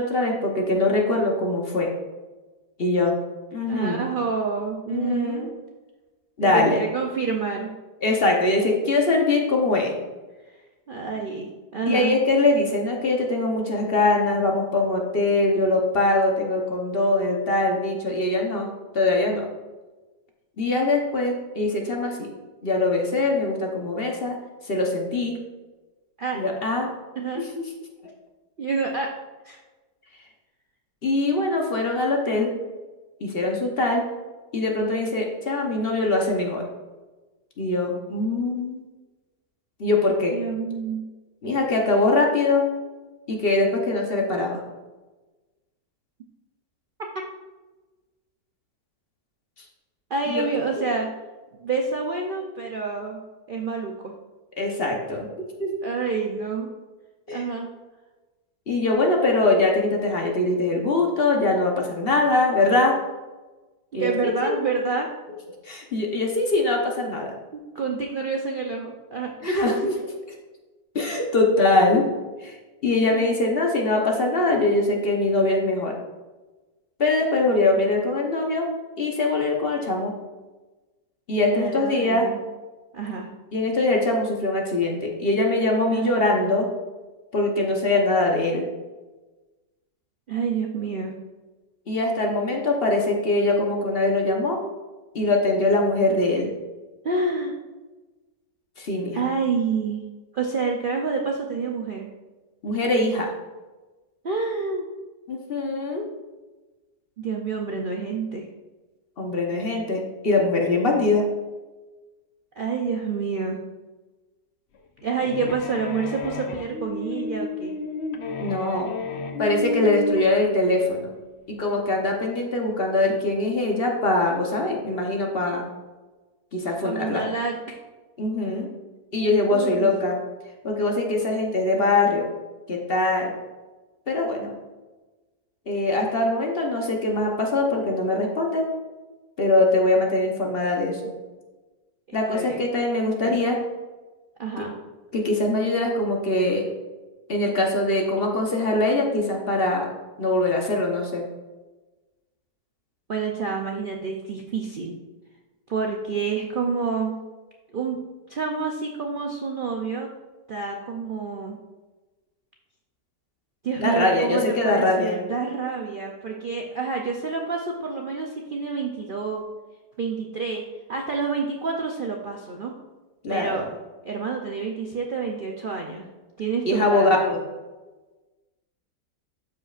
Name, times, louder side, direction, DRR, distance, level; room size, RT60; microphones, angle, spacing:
voice 1, 0.0-1.9 2.8-3.1 3.5-4.0 4.9-5.5 6.4-6.8 8.0-9.9 11.9-19.4 20.6-22.3 22.6-24.4 24.7-25.4 26.3-26.9 27.3-27.6 31.0-32.5 33.2-34.0 34.5-36.6 37.6-38.9 39.8-40.3 41.4-42.6 43.3-44.6 50.3-50.4 54.6-55.3 55.6-55.7 57.3-57.4 58.7-62.9 63.9-64.6 65.6-67.3 69.4-69.9 70.9-72.1 72.4-72.6 72.8-76.0 77.0-78.7 79.0-80.1 81.3-82.3 83.5-86.7 87.3-88.7 91.9-94.6 95.1-96.5 98.8-99.3 102.6-103.3 105.3-106.1 109.2-111.2 118.4-118.9 119.4-121.1 121.5-125.7 126.5-127.3 128.2-128.7 129.1-130.2 130.6-132.3 132.7-133.3 134.1-134.5 135.7-138.7 139.4-141.1 142.1-143.6 144.6-144.7 145.1-146.7 147.3-149.9 150.2-151.2 163.8-165.2 173.2-173.6 176.7-177.4, left 2 dB, 40° left, 1 dB, 1.0 m, -22 dB
voice 2, 3.6-5.5 6.4-7.7 10.5-10.6 10.9-12.1 26.2-26.4 27.2-27.5 28.6-29.1 29.4-29.6 40.3-41.0 50.1-51.1 51.6-53.2 53.5-54.1 55.8-56.7 57.3-57.7 64.0-65.1 67.5-69.7 73.1-73.3 81.5-82.4 82.9-83.3 85.9-86.6 90.3-91.1 97.0-97.6 99.1-100.0 100.3-102.1 104.2-104.9 107.2-108.4 112.6-113.6 115.0-117.8 126.8-127.6 129.5-129.9 142.1-142.6 143.2-143.4 144.4-144.7 153.1-155.0 155.7-157.1 157.7-158.0 158.3-160.1 160.5-161.6 163.6-169.4 170.0-170.6 170.9-172.7 173.3-173.7 174.0-176.1 176.4-177.3, right 4 dB, 85° right, 0 dB, 0.4 m, -28 dB
sound 1, 114.7-120.3, left 3 dB, 65° left, 0.6 m, -31 dB
12.5 x 5.1 x 2.5 m, 1.2 s
omnidirectional pair, 1.8 m